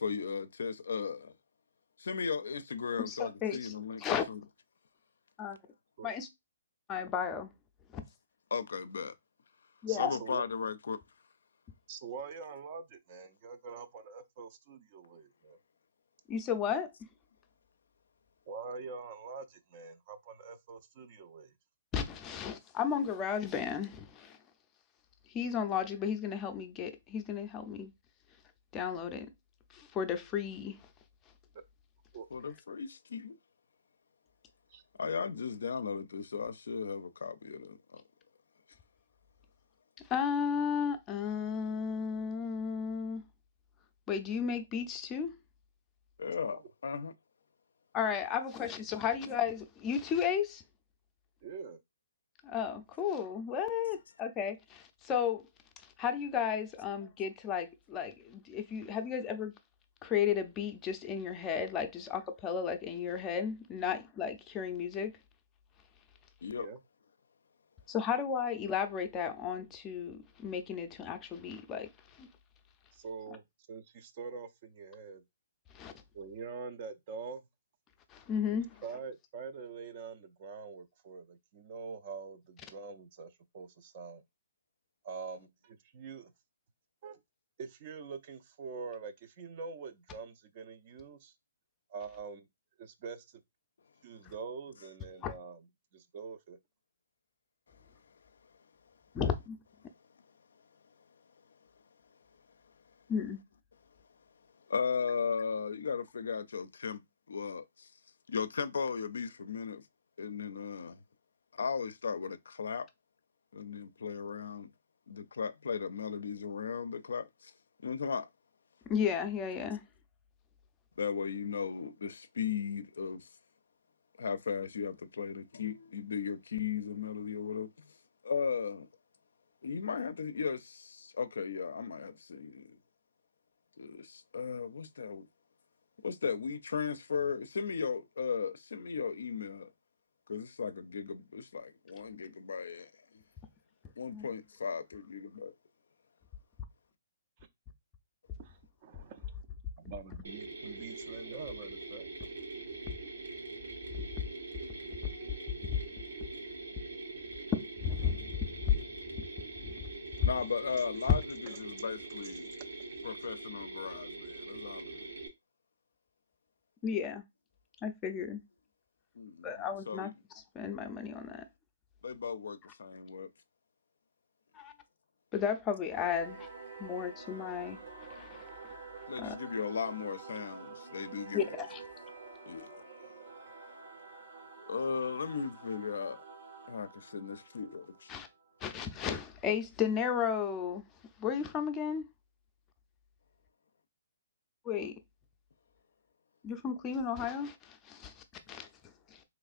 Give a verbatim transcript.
for you, uh, Tess. Uh, send me your Instagram so I can see the link. Uh, my Instagram, my bio. Okay, bet. Yeah. I'm gonna find it right quick. So while y'all on Logic, man, y'all gotta hop on the F L Studio wave, man. You said what? While y'all on Logic, man, hop on the F L Studio wave. I'm on GarageBand. He's on Logic, but he's gonna help me get. He's gonna help me download it for the free. For the free ski. Oh yeah, I just downloaded this, so I should have a copy of it. Uh, uh. Wait, do you make beats too? Yeah. Uh-huh. All right, I have a question. So, how do you guys? You too, Ace? Yeah. Oh, cool. What? Okay. So, how do you guys um get to like like if you have you guys ever created a beat just in your head, like just a cappella, like in your head, not like hearing music? Yeah. So how do I elaborate that onto making it to an actual beat? Like, so since you start off in your head, when you're on that doll, mm-hmm. try try to lay down the groundwork for it. Like, you know how the drums are supposed to sound. Um, if you if you're looking for like if you know what drums you're gonna use, um, it's best to choose those and then um just go with it. Hmm. Uh, you gotta figure out your temp, uh, your tempo, your beats per minute, and then uh, I always start with a clap, and then play around the clap, play the melodies around the clap. You know what I'm talking about? Yeah, yeah, yeah. That way you know the speed of how fast you have to play the key, you do your keys or melody or whatever. Uh, you might have to, yes, okay, yeah, I might have to see this. Uh, what's that? What's that? We transfer. Send me your uh, send me your email, cause it's like a gigab. It's like one gigabyte, one point five three gigabyte. I'm about to beat the beats right now, matter of fact. Nah, but uh, Logic is just basically professional garage, man. That's all it is. Yeah, I figured, but I was so, not going to spend my money on that. They both work the same way. But that probably add more to my. They just uh, give you a lot more sounds. They do give. Yeah. You, yeah. Uh, let me figure out how I can send this to you. Ace De Niro. Where are you from again? Wait. You're from Cleveland, Ohio?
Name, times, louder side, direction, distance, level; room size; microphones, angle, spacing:
voice 1, 0.0-1.3 2.0-4.4 8.5-9.1 9.9-11.0 32.3-33.4 35.0-38.0 46.2-47.1 66.4-66.7 104.7-107.0 107.3-107.9 108.3-109.8 110.2-111.0 111.5-112.9 113.5-114.7 115.1-117.5 117.8-118.3 121.0-123.3 124.2-127.7 128.2-128.9 129.6-132.8 133.8-135.3 136.0-139.7 140.3-142.9 144.0-145.5 160.2-162.5 163.0-165.1 169.2-169.5 169.9-170.1 172.0-173.3 179.1-181.5 182.5-182.7 183.0-183.1 184.7-186.2 186.7-188.1, left 6 dB, 80° left, 0.4 m, -36 dB
voice 2, 3.0-3.7 4.0-4.2 5.4-5.6 6.0-6.3 6.9-7.5 7.9-8.0 9.8-10.1 16.3-16.9 21.9-24.4 25.3-27.9 28.7-29.3 29.7-30.9 40.0-43.2 44.1-45.4 47.9-50.6 52.4-55.5 55.8-59.5 60.0-65.2 67.9-72.3 75.7-75.9 78.1-78.8 95.2-95.3 99.1-99.6 103.1-103.4 118.9-119.8 144.1-144.3 155.0-155.8 156.1-156.3 157.5-158.8 159.1-159.3 159.6-159.9 160.2-160.3 166.8-167.2 167.8-168.4 169.4-170.1 170.5-171.5 174.5-174.7 175.3-176.5 176.8-177.8 178.1-178.5 179.2-179.4 181.3-181.8 188.1-188.3 188.6-190.8 191.2-192.1 194.7-194.9 196.4-199.2, left 7 dB, 20° left, 0.5 m, -34 dB
voice 3, 9.9-10.4 11.9-15.6 18.5-21.5 32.1-32.3 34.7-34.8 46.5-46.6 51.4-51.8 66.5-66.8 72.9-73.4 73.7-75.2 76.1-77.5 78.8-84.2 85.0-86.3 87.0-87.2 87.6-91.3 91.9-92.5 92.8-93.3 94.0-95.6 95.9-96.6 148.4-149.2 149.8-152.3 162.3-162.4, right 5 dB, 40° right, 0.4 m, -45 dB
Mechanisms, 150.2-165.3, right 3 dB, 85° right, 1.1 m, -43 dB
Singing / Musical instrument, 175.9-188.8, right 4 dB, 65° right, 1.0 m, -49 dB
3.4 x 3.0 x 2.4 m
hypercardioid pair, 160°, 0 cm